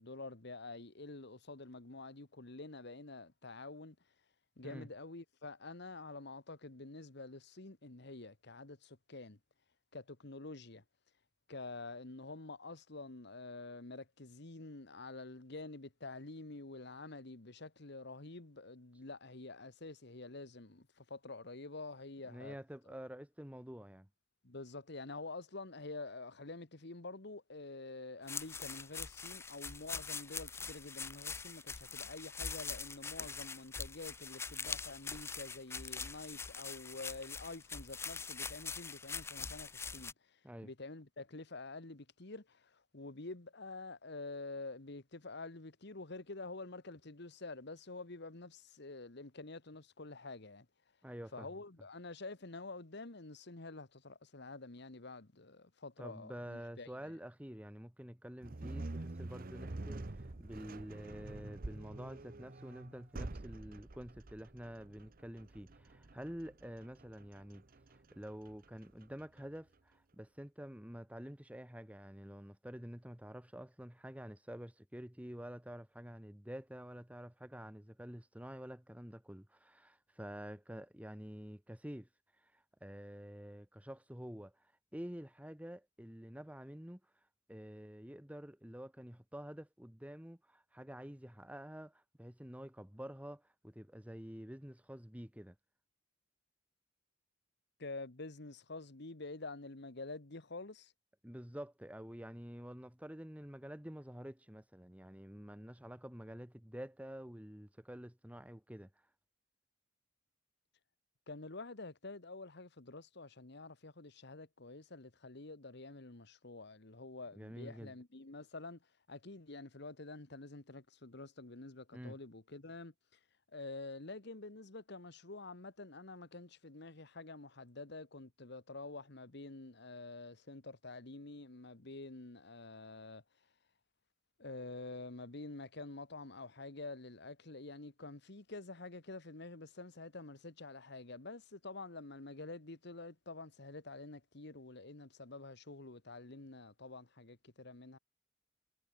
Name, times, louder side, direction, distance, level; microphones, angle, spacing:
voice 1, 0.0-4.0 4.6-9.4 9.9-10.8 11.5-22.6 24.4-50.7 51.3-57.1 97.8-100.9 111.3-118.8 119.1-122.9 123.5-133.2 134.4-148.0, left 3 dB, 60° left, 1.6 m, -48 dB
voice 2, 22.3-24.1 40.4-40.7 51.0-51.5 56.0-67.6 68.1-82.1 82.4-87.0 87.5-95.5 101.2-108.9 117.3-117.9 121.9-122.2, equal, 5° right, 1.5 m, -48 dB
sound 1, 28.3-40.1, left 5 dB, 15° left, 0.3 m, -43 dB
sound 2, 58.4-69.6, right 2 dB, 50° right, 1.0 m, -47 dB
head